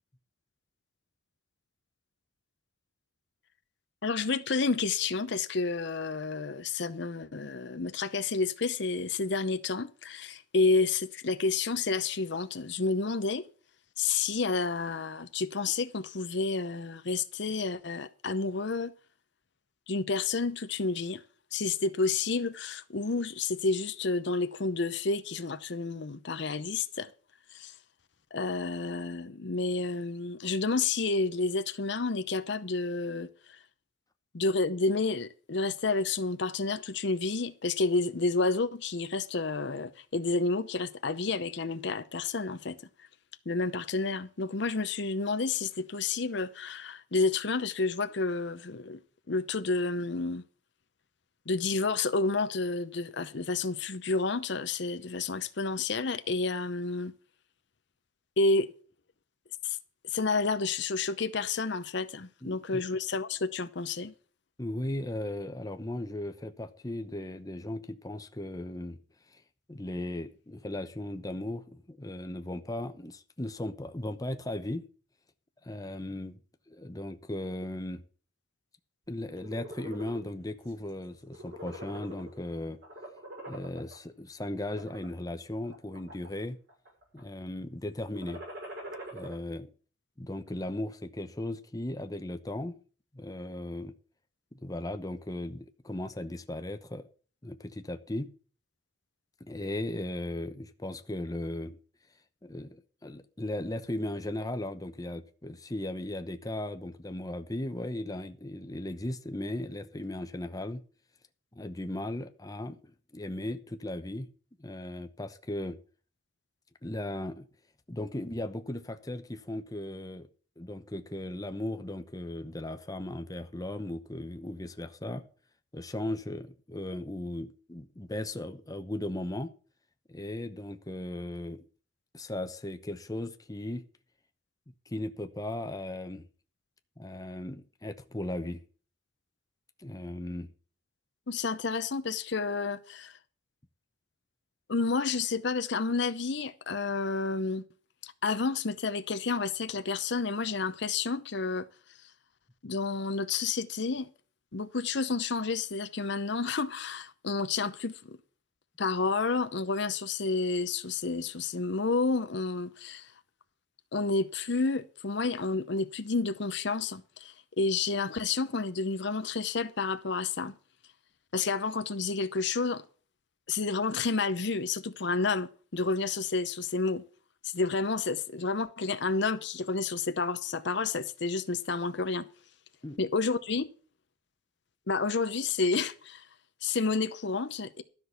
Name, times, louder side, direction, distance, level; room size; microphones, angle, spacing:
voice 1, 4.0-13.4 14.0-18.9 19.9-21.2 21.5-27.1 27.5-27.7 28.3-33.6 34.3-42.8 43.5-49.0 49.3-50.4 51.5-57.1 58.4-58.7 59.6-59.8 60.1-64.1 141.3-143.1 144.7-147.6 148.0-151.7 152.6-154.1 154.5-158.2 158.8-163.1 163.9-170.5 171.3-172.8 173.5-177.0 177.5-182.3 183.0-183.7 184.9-186.3 186.6-187.8, left 4 dB, 65° left, 0.8 m, -30 dB
voice 2, 62.4-62.8 64.6-69.0 69.3-69.4 69.7-74.8 75.6-76.4 76.7-78.0 79.1-82.8 83.5-86.6 87.1-88.4 89.1-89.7 90.2-92.8 93.1-93.9 94.5-97.1 97.4-98.3 99.4-101.8 102.4-110.8 111.5-112.8 113.1-114.3 114.6-115.8 116.8-117.5 117.9-120.3 120.6-125.2 125.7-129.5 130.1-131.7 132.1-133.9 134.9-136.3 137.0-138.6 139.8-140.5 182.8-183.0, left 1 dB, 20° left, 0.9 m, -37 dB
Purring Guinea Pig, 79.2-80.2 80.7-80.9 81.2-82.5 82.8-83.9 84.6-85.0 85.6-86.4 86.7-87.2 88.1-89.3, equal, 60° right, 6.8 m, -43 dB
12.5 x 6.1 x 8.1 m
head